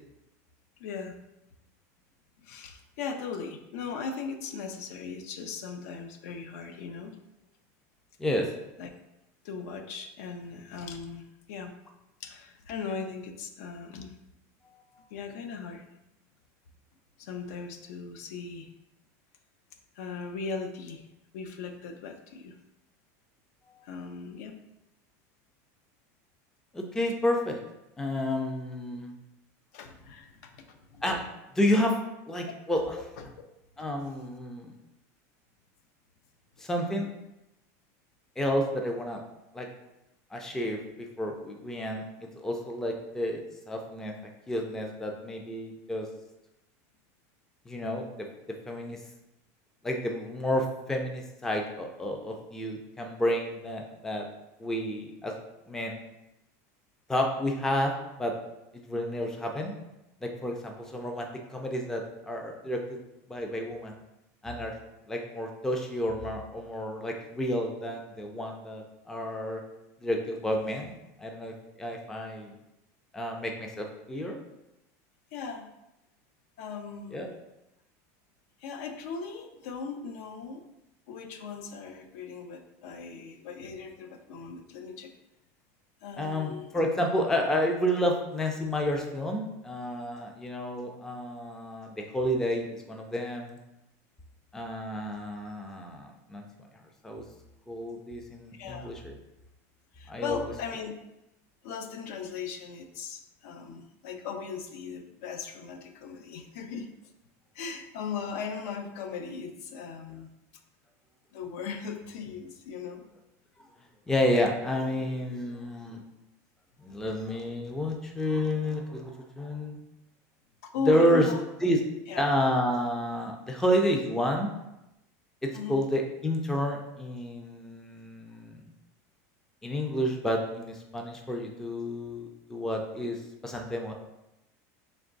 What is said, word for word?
Yeah. Yeah, totally. No, I think it's necessary. It's just sometimes very hard, you know, Yes. like to watch. And um, yeah, I don't know. I think it's um, yeah, kind of hard sometimes to see uh, reality reflected back to you. Um, yeah. Okay, perfect. Um, ah, do you have like well, um, something else that I wanna like achieve before we, we end? It's also like the softness and cuteness that maybe just you know the the feminist like the more feminist side of, of you can bring that that we as men thought we had, but it really never happened. Like for example, some romantic comedies that are directed by by women and are like more touchy or more or more like real than the one that are directed by men. I don't know if if I uh, make myself clear. Yeah. Yeah. Um, yeah, I truly don't know which ones are written with by by a director, but moment, but let me check. Um, Um, for example, I, I really love Nancy Meyer's film. Uh, you know, uh, The Holiday is one of them. Uh, Nancy Meyer's. How was called this in yeah. English? I Well, always I forget. mean, Lost in Translation, it's um, like obviously the best romantic comedy there is. Although I don't know if comedy is um, the word to use, you know. Yeah, yeah. yeah. I mean, let me watch it. There's Oh, this. yeah. Uh, The Holiday is one. It's called The Hmm. Intern in in English, but in Spanish for you to to what is Pasantemo.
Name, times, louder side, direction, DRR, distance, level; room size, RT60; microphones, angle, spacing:
voice 1, 0.8-1.2 2.4-7.1 8.8-8.9 9.4-11.7 12.2-14.2 15.1-15.8 17.2-18.7 20.0-21.1 21.3-22.6 23.8-24.6 29.7-31.2 32.9-33.3 33.8-33.9 75.3-75.7 76.6-77.4 78.6-80.7 81.1-85.1 86.0-86.7 98.5-99.0 99.9-100.9 101.6-106.9 107.5-110.3 111.3-113.0 117.1-117.2 120.6-121.4 122.1-122.2 125.5-125.8, left 5 dB, 75° left, 6 dB, 0.5 m, -38 dB
voice 2, 26.7-27.6 28.0-29.1 31.0-31.2 31.6-32.0 32.3-33.0 33.8-34.7 36.6-37.1 38.4-39.2 39.5-39.7 40.3-42.0 42.3-44.1 44.5-46.1 47.7-49.0 49.8-54.3 54.6-55.4 55.7-56.0 57.1-57.9 58.2-58.3 58.7-59.8 60.2-63.0 63.3-64.0 64.4-64.7 65.1-69.6 70.0-72.5 73.1-74.4 77.1-77.3 86.2-93.6 94.5-96.4 97.0-97.2 97.7-99.2 100.1-100.4 114.1-116.0 116.8-119.8 120.9-121.3 121.6-121.8 122.2-124.5 125.4-128.7 129.6-133.9, equal, 5° left, 2 dB, 0.4 m, -30 dB
3.4 x 3.1 x 3.8 m, 0.92 s
supercardioid pair, 160°, 8 cm